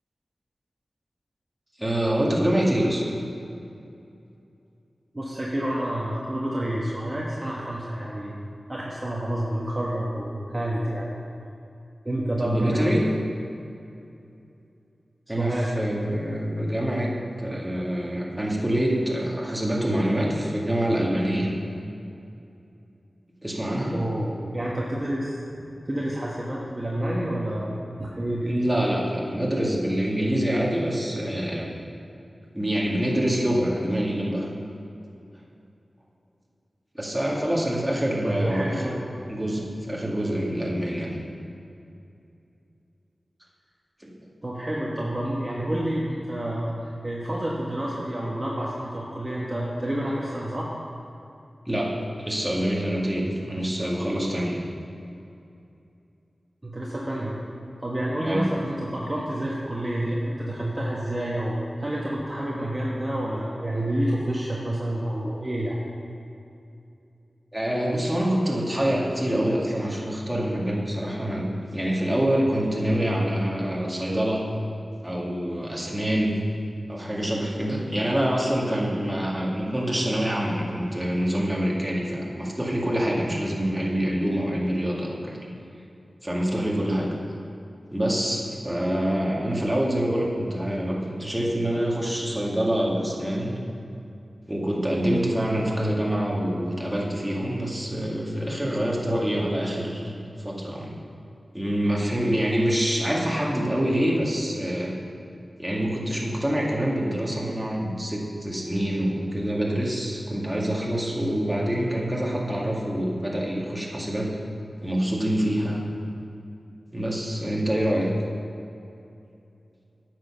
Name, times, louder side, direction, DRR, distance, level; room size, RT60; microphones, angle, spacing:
voice 1, 1.8-3.0 12.4-13.0 15.3-17.1 17.4-21.5 23.4-24.0 28.5-31.7 32.5-34.5 36.9-38.7 39.3-41.2 44.0-44.1 51.7-54.6 58.2-58.5 67.5-74.4 75.0-76.4 76.9-85.4 86.2-87.1 87.9-93.6 94.5-100.9 101.5-105.0 105.6-114.3 114.8-115.8 116.9-118.1, equal, 15° right, -3 dB, 2.1 m, -26 dB
voice 2, 5.1-8.4 8.7-11.1 12.0-13.0 15.3-15.8 23.9-28.5 38.2-39.0 44.4-50.7 56.6-57.4 57.8-65.8, right 1 dB, 30° right, -5 dB, 1.4 m, -29 dB
9.7 x 6.5 x 5.7 m, 2.6 s
cardioid pair, 40°, 0 cm